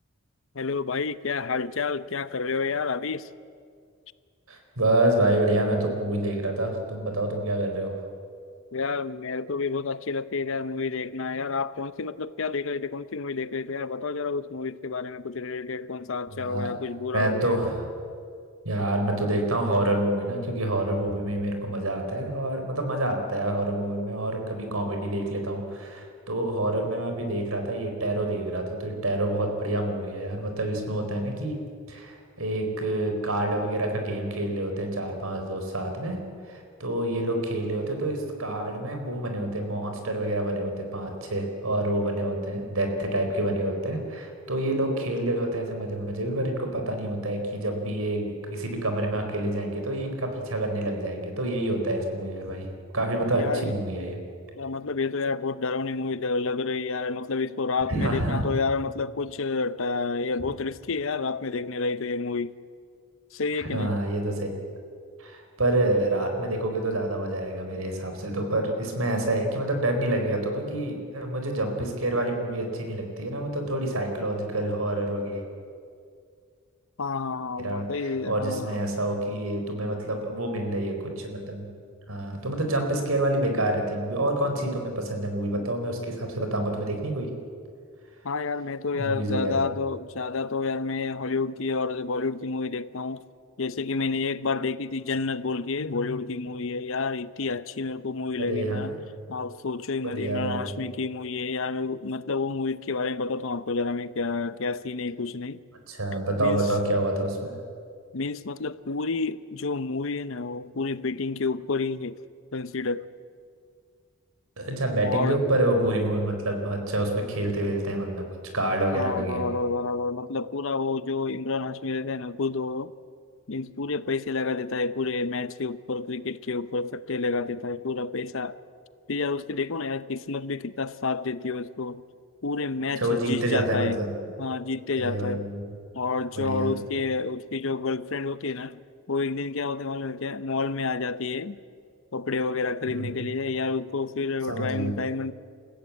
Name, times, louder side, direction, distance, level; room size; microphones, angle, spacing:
voice 1, 0.5-3.3 8.7-17.6 53.4-53.7 54.6-62.6 63.3-63.9 77.0-78.8 88.2-93.2 93.6-98.9 99.3-105.6 106.4-106.6 108.1-112.2 112.5-113.1 115.0-115.4 118.9-122.9 123.5-128.6 129.1-132.0 132.4-134.0 134.4-135.5 135.9-138.8 139.1-141.6 142.1-145.3, left 4 dB, 65° left, 0.8 m, -29 dB
voice 2, 4.5-7.9 16.3-16.7 17.1-17.9 18.6-31.6 31.9-36.2 36.4-52.7 52.9-54.2 57.9-58.4 63.6-64.5 65.2-75.4 77.6-81.6 82.1-87.3 88.9-89.6 98.4-99.0 100.0-100.8 105.9-107.5 114.6-118.3 118.5-119.4 133.0-134.2 135.0-135.6 136.3-136.8 142.9-143.2 144.5-144.9, right 1 dB, 85° right, 4.2 m, -27 dB
29.0 x 15.5 x 8.5 m
head